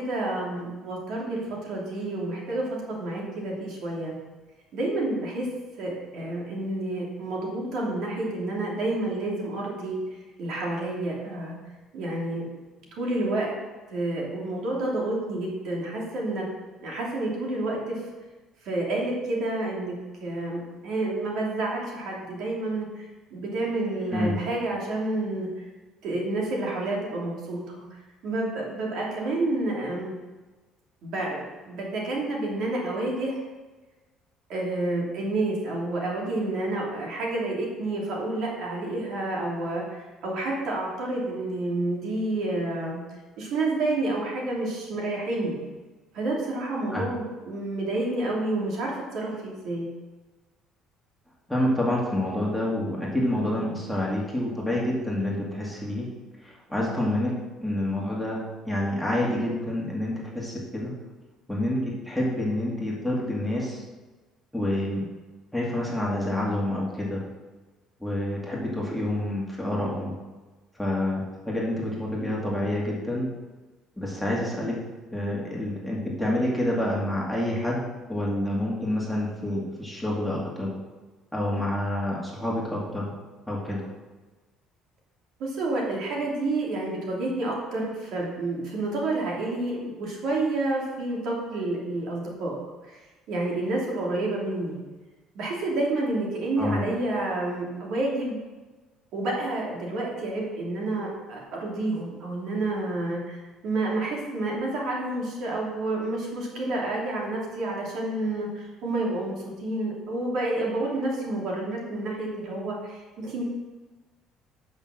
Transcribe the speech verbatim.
كده موتّرني الفترة دي ومحتاجة أفضفض معاك كده فيه شوية. دايمًا باحس آآ إني مضغوطة من ناحية إن أنا دايمًا لازم أرضي اللي حواليّا، آآ يعني طول الوقت آه، والموضوع ده ضاغطني جدًا، حاسة إن حاسة إني طول الوقت ف في قالب كده إنِّك آآ ما بازعّلش حد، دايمًا بتعمل إمم، الحاجة عشان ت الناس اللي حواليها تبقى مبسوطة. باب بابقى كمان آمم ب باتجنب إن أنا أواجه آآ الناس أو أواجه إن أنا حاجة ضايقتني فأقول لأ عليها أو أو حتى أعترض إن دي آه، مش مناسباني أو حاجة مش مريحاني، فده بصراحة موضوع فاهمِك، مضايقني أوي ومش عارفة أتصرّف فيه إزاي. فاهمِك طبعًا في الموضوع ده، وأكيد الموضوع ده مأثّر عليكِ، وطبيعي جدًا اللي أنتِ بتحسّي بيه، وعايز أطمّنِك إن الموضوع ده يعني عادي جدًا إن أنتِ تحسّي بكده، وإن أنتِ تحبّي إن أنتِ ترضي الناس، وخايفة مثلًا على زعلهم أو كده، وتحبّي توافقيهم في آرائهم، فالحاجة اللي أنتِ بتمُرّي بيها طبيعية جدًا، بس عايز أسألِك آآ ال أنتِ بتعملي كده بقى مع أي حد، والّا ممكن مثلًا في في الشغل أكتر؟ أو مع صحابِك أكتر أو كده. بُص، هو الحاجة دي يعني بتواجهني أكتر في م في النطاق العائلي وشوية في نطاق ال الأصدقاء، يعني الناس القريّبة منّي. باحس دايمًا إن كإني آه، عليّا آمم واجب وبقى دلوقتي عبء إن أنا أ أرضيهم أو إن أنا ما ما أحس ما ما أزعّلهمش أو مش مشكلة آجي على نَفْسي علشان هم يبقوا مبسوطين، وب باقول لنَفْسي مُبررات من ناحية اللي هو أنتِ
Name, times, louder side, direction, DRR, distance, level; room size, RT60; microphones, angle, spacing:
voice 1, 0.0-4.2 4.7-5.5 5.8-10.0 10.4-11.5 11.9-12.4 12.9-13.5 13.9-16.4 16.8-18.0 18.6-23.0 23.3-25.6 26.0-27.8 28.2-30.1 31.0-33.4 34.5-43.0 43.4-45.6 46.1-49.9 85.4-92.5 92.9-93.0 93.3-94.8 95.3-98.4 99.1-113.4, right 2 dB, 65° right, -3 dB, 2.9 m, -29 dB
voice 2, 51.5-56.1 56.4-57.3 57.6-58.4 58.6-60.9 61.5-63.8 64.5-65.0 65.5-67.2 68.0-70.2 70.8-73.3 74.0-74.7 75.1-80.7 81.3-83.1 83.5-83.8 96.6-96.8, left 1 dB, ahead, -4 dB, 2.1 m, -28 dB
8.7 x 5.9 x 6.4 m, 1.2 s
cardioid pair, 130°, 0 cm